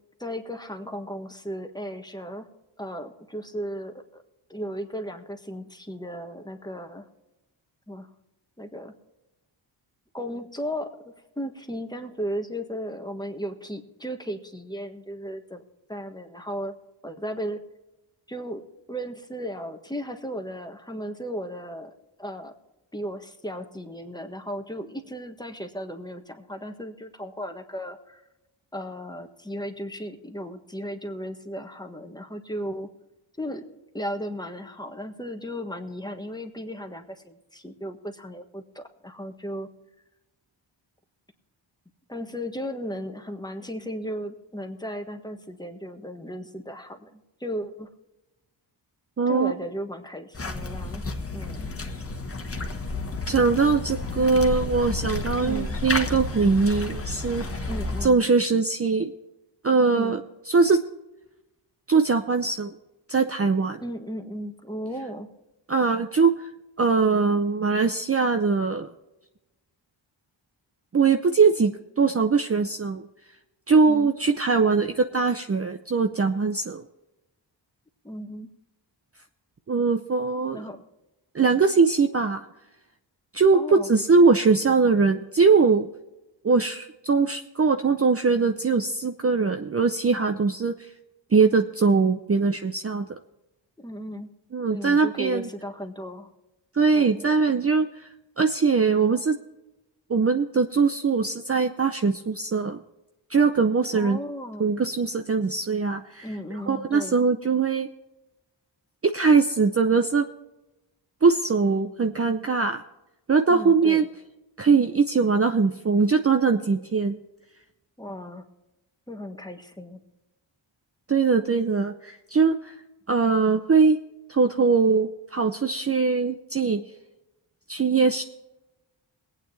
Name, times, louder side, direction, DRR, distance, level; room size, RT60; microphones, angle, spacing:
voice 1, 0.2-2.5 2.8-4.2 4.5-7.1 7.9-8.1 8.6-8.9 10.1-10.9 11.4-15.6 15.9-16.7 17.0-17.6 18.3-18.6 18.9-21.9 22.2-22.5 22.9-28.2 28.7-32.9 33.4-33.6 33.9-39.7 42.1-47.9 49.3-51.0 51.3-51.7 55.4-55.8 57.7-58.2 59.9-60.2 63.8-65.3 73.8-74.1 78.0-78.5 80.5-80.8 83.5-83.9 93.8-94.3 94.7-96.3 96.9-97.3 103.9-104.7 106.2-107.2 113.5-114.1 118.0-118.4 119.1-120.0, equal, 10° left, 5 dB, 1.4 m, -35 dB
voice 2, 49.2-49.5 53.3-57.7 58.0-59.1 59.6-60.2 60.5-60.8 61.9-62.7 63.1-63.8 65.7-66.3 66.8-68.9 70.9-73.1 73.7-76.8 79.7-80.6 81.3-82.5 83.3-85.9 86.4-90.8 91.3-93.2 94.5-95.5 96.7-98.1 98.4-99.4 100.1-102.8 103.3-104.2 104.6-106.3 106.7-107.9 109.0-110.3 111.2-112.8 113.3-114.1 114.6-117.2 121.1-122.7 123.1-124.0 124.3-126.8 127.7-128.2, right 4 dB, 30° right, 7 dB, 0.6 m, -21 dB
sound 1, 50.3-58.1, left 3 dB, 30° left, 1.4 m, -31 dB
22.0 x 9.0 x 3.2 m, 0.99 s
wide cardioid pair, 110°, 46 cm